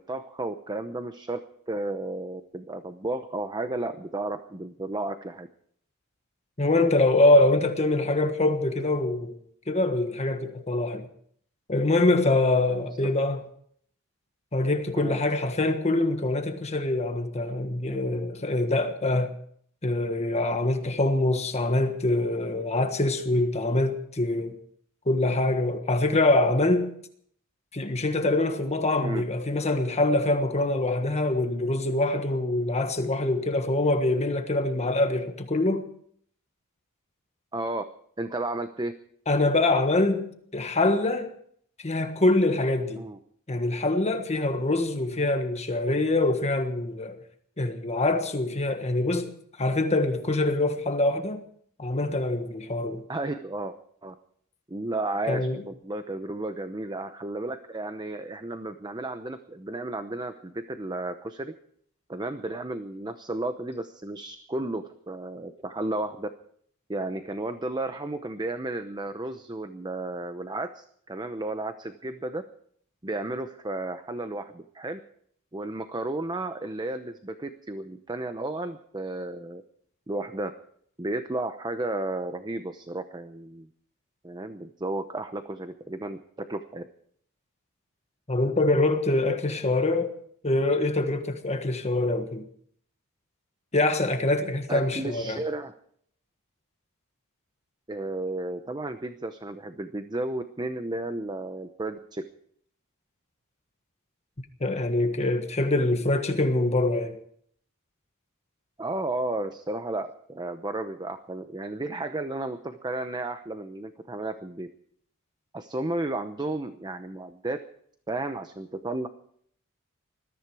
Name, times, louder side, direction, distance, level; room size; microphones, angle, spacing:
voice 1, 0.1-1.4 1.7-5.5 12.7-13.0 15.0-15.2 29.0-29.2 37.5-37.8 38.2-38.9 43.0-43.2 53.1-53.8 54.0-54.2 54.7-61.5 62.1-66.3 66.9-72.4 73.0-75.0 75.5-79.6 80.1-80.5 81.0-83.7 84.2-86.8 94.7-95.8 97.9-102.2 108.8-114.7 115.5-117.6 118.1-119.1, right 2 dB, 20° right, 0.8 m, -33 dB
voice 2, 6.6-9.4 9.7-11.1 11.7-13.4 14.5-19.3 19.8-24.6 25.1-26.9 27.7-35.8 39.3-41.3 41.8-43.0 43.5-47.2 47.6-49.3 49.6-51.4 51.8-53.0 55.3-55.6 88.3-90.1 90.4-92.4 93.7-95.4 104.6-107.2, left 2 dB, 30° left, 1.4 m, -24 dB
21.0 x 14.0 x 4.8 m
head